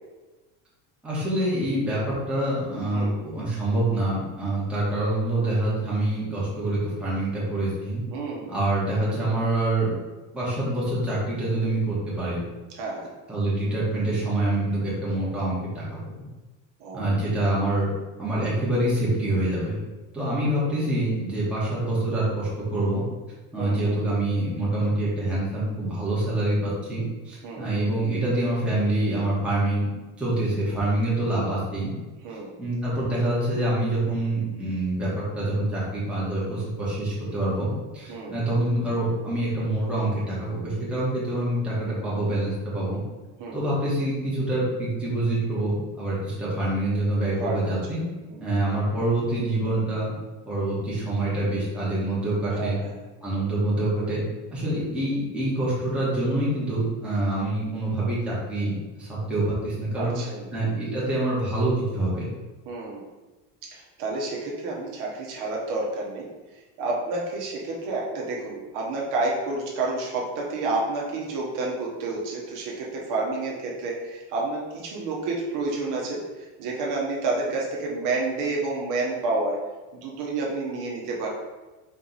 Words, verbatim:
আসলে এই ব্যাপারটা আ ক সম্ভব না। আ তার কারণ হলো দেখা যাচ্ছে আমি কষ্ট করে তো ফার্মিংটা করেছি। হুম, আর দেখা যাচ্ছে আমার আর পাঁচ সাত বছর চাকরিটা যদি আমি করতে পারি, হ্যাঁ, হ্যাঁ। তাহলে রিটায়ারমেন্টের সময় আমি কিন্তু একটা মোটা অঙ্কের টাকা পাবো। আ ও যেটা আমার, আমার একেবারেই সেফটি হয়ে যাবে। তো আমি ভাবতেছি যে পাঁচ সাত বছর আর কষ্ট করব। আ হুম, হুম, যেহেতু আমি মোটামুটি একটা হ্যান্ডসাম খুব ভালো সেলারি পাচ্ছি। হুম, আ এবং এটা দিয়ে আমার ফ্যামিলি, আমার ফার্মিং চলতেছে। ফার্মিং এ তো লাভ আছেই। হুম, উম তারপর দেখা যাচ্ছে যে আমি যখন উম ব্যাপারটা যখন চাকরি পাঁচ দশ বছর পর শেষ করতে পারবো, হুম, আ তখন কিন্তু আরো আমি একটা মোটা অঙ্কের টাকা পাবো। সেটাও ক্ষেত্রেও আমি টাকাটা পাবো, ব্যালেন্সটা পাবো। হুম। তো ভাবতেছি কিছুটা ফিক্সড ডিপোজিট করব, আবার কিছুটা ফার্মিং এর জন্য ব্যয় করব রাখবার যাতে জন্য। হুম। অ্যা আমার পরবর্তী জীবনটা, পরবর্তী সময়টা বেশ কাজের মধ্যেও কাটে, হ্যাঁ, হ্যাঁ। আনন্দের মধ্যেও কাটে। আসলে এই, এই কষ্টটার জন্যই কিন্তু আ আমি কোনোভাবেই চাকরি ছাড়তেও পারতেছি না। কারণ পারছেন না। অ্যা এটাতে আমার ভালো কিছু হবে। হুম। তাহলে সেক্ষেত্রে আপনি চাকরি ছাড়ার দরকার নেই। আপনাকে সেক্ষেত্রে একটা দেখুন, আপনার কায়িক পরিচ কারণ সবটাতেই আপনাকেই যোগদান করতে হচ্ছে। তো সেক্ষেত্রে ফার্মিং এর ক্ষেত্রে আপনার কিছু লোকের প্রয়োজন আছে। যেখানে আপনি তাদের কাছ থেকে ম্যান ডে এবং ম্যান পাওয়ার দুটোই আপনি নিয়ে নিতে পারেন।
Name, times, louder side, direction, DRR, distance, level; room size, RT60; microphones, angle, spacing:
voice 1, 1.0-8.0 8.5-9.9 10.3-12.4 13.3-16.0 16.9-17.9 18.2-19.8 20.1-23.0 23.5-29.9 30.2-31.9 32.6-43.0 43.5-48.0 48.4-50.1 50.4-52.8 53.2-54.2 54.5-60.1 60.5-62.3, right 1 dB, 5° right, -8 dB, 1.1 m, -26 dB
voice 2, 8.1-8.5 12.8-13.1 16.8-17.1 20.3-20.5 21.6-21.8 23.6-24.0 27.4-27.7 32.2-32.5 38.1-38.3 43.4-43.6 47.4-47.8 48.2-48.5 52.5-52.9 60.0-60.5 62.7-63.1 63.7-66.3 66.8-79.6 79.9-81.3, right 3 dB, 50° right, -3 dB, 1.0 m, -30 dB
4.5 x 3.0 x 3.9 m, 1.2 s
cardioid pair, 175°, 39 cm